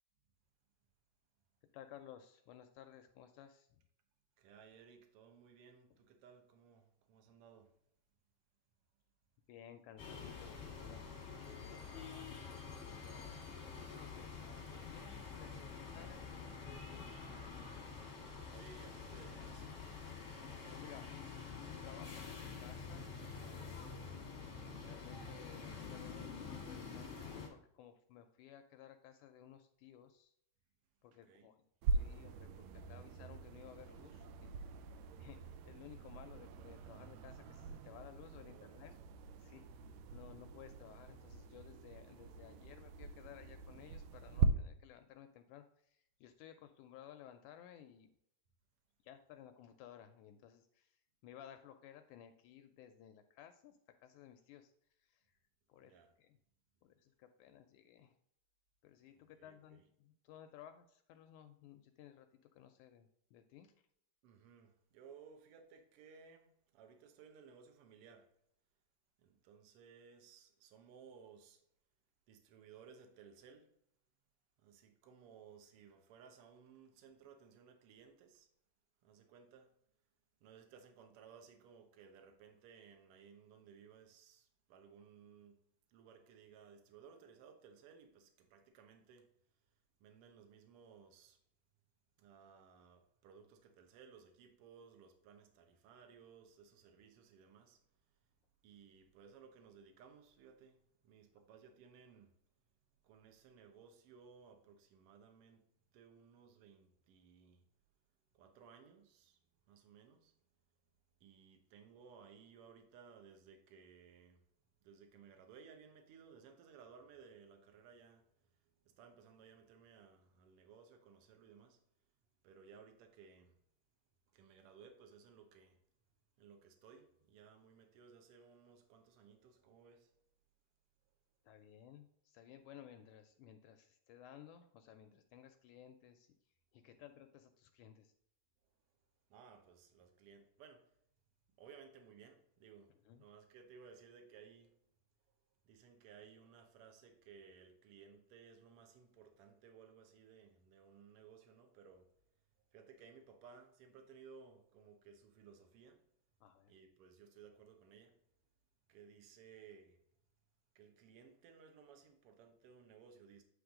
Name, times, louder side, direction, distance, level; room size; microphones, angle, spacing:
voice 1, 1.7-3.8 9.5-13.3 13.5-16.6 16.9-17.3 20.7-21.1 21.8-23.1 23.3-23.9 24.3-30.3 31.0-31.6 31.9-34.5 35.2-38.9 39.4-39.7 40.1-48.1 49.0-54.7 55.0-55.3 55.7-56.4 56.8-58.2 58.8-63.7 131.4-136.3 136.7-138.1 143.1-143.2 156.4-156.7, left 10 dB, 80° left, 1.8 m, -58 dB
voice 2, 4.4-7.7 15.6-16.2 18.1-19.7 31.2-31.5 36.2-36.3 38.3-38.8 42.6-42.7 55.8-56.1 59.1-59.8 64.2-68.3 69.2-71.6 72.3-73.7 74.6-78.5 79.0-79.8 80.4-85.6 85.9-89.3 90.0-91.4 92.2-98.2 98.6-102.3 103.0-107.6 108.3-109.4 109.7-110.4 111.2-114.5 114.8-121.8 122.4-123.6 124.3-125.8 126.4-130.1 138.6-138.7 139.3-140.9 141.6-144.8 145.6-152.1 152.7-156.0 156.7-158.2 158.9-160.0 160.7-163.4, right 6 dB, 70° right, 1.4 m, -60 dB
sound 1, 10.0-27.5, left 5 dB, 45° left, 0.9 m, -48 dB
sound 2, 31.8-44.5, right 5 dB, 90° right, 1.5 m, -42 dB
9.3 x 3.2 x 3.7 m
omnidirectional pair, 3.8 m